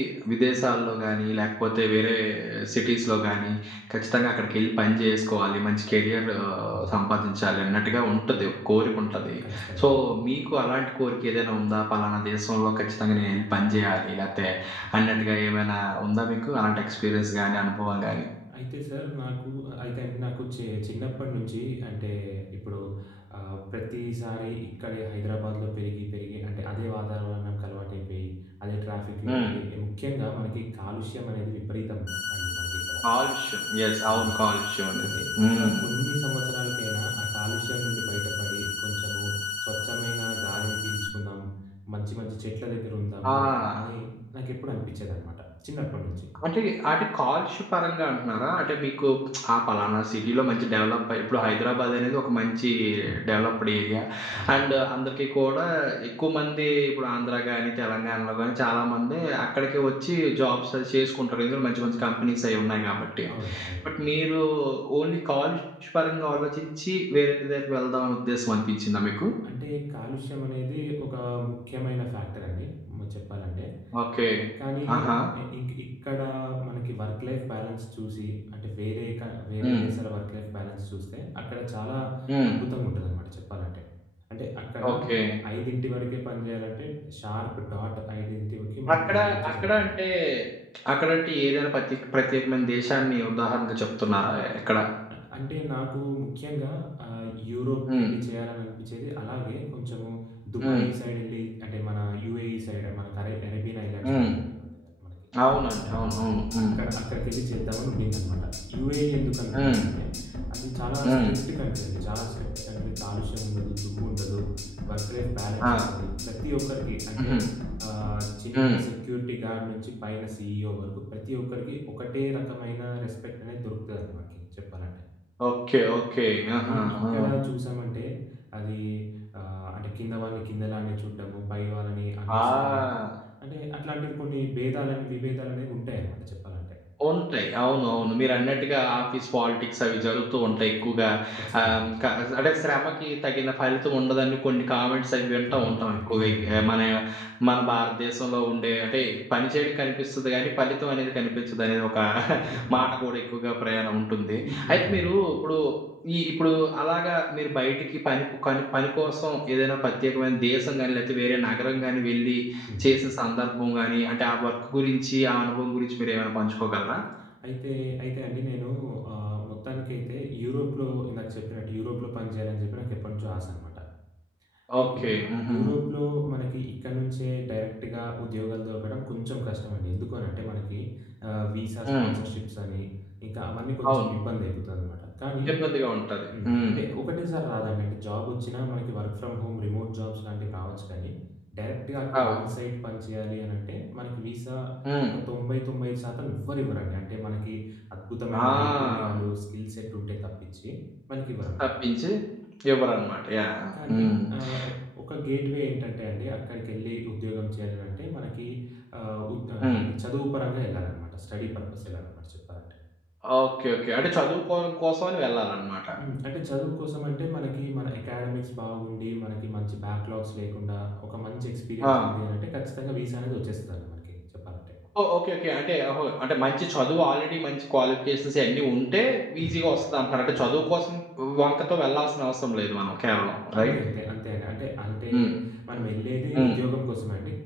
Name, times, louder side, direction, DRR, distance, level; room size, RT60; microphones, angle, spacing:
voice 1, 0.0-18.2 29.3-29.5 33.0-35.1 35.4-35.9 43.2-43.9 46.4-69.3 73.9-74.5 74.9-75.3 79.6-79.9 82.3-82.6 84.8-85.4 88.9-90.5 90.9-94.9 97.9-98.1 100.6-100.9 104.0-104.3 105.3-106.8 109.5-109.9 111.0-111.3 115.6-115.8 117.2-117.5 118.5-118.8 125.4-127.3 132.3-133.2 137.0-155.8 156.0-167.0 174.7-175.7 181.9-182.1 183.8-184.1 185.5-186.8 192.1-192.4 194.8-195.1 198.3-199.1 201.6-202.2 202.6-204.7 209.6-209.9 213.2-216.0 221.8-222.1 225.0-233.7 235.1-235.3 236.3-236.6, equal, 5° right, -3 dB, 0.6 m, -26 dB
voice 2, 9.4-9.8 18.5-28.3 28.6-33.0 34.1-34.4 35.0-35.2 35.6-41.5 41.9-43.4 43.7-44.1 44.3-45.4 45.6-46.2 53.0-53.2 54.3-54.5 63.3-63.9 69.4-73.7 74.6-75.0 75.3-83.7 84.3-85.0 85.4-89.9 95.3-104.7 105.0-105.2 105.9-114.5 114.8-117.4 117.8-124.3 124.7-124.9 126.6-128.2 128.5-129.1 129.3-132.8 133.4-136.6 140.8-140.9 141.6-141.7 146.0-146.7 152.4-152.8 154.4-155.0 162.7-162.8 167.4-173.7 174.8-175.2 175.4-182.9 183.2-185.5 186.3-191.1 191.5-194.7 195.1-200.7 201.1-201.7 203.7-204.0 204.3-212.2 212.5-212.7 215.9-224.0 224.5-224.6 229.4-229.5 233.5-237.4, left 1 dB, 20° right, -1 dB, 1.4 m, -33 dB
sound 1, 32.1-41.1, left 6 dB, 75° left, 2.1 m, -32 dB
sound 2, 105.5-118.3, left 1 dB, 55° left, 2.4 m, -34 dB
6.6 x 3.8 x 6.3 m, 0.84 s
head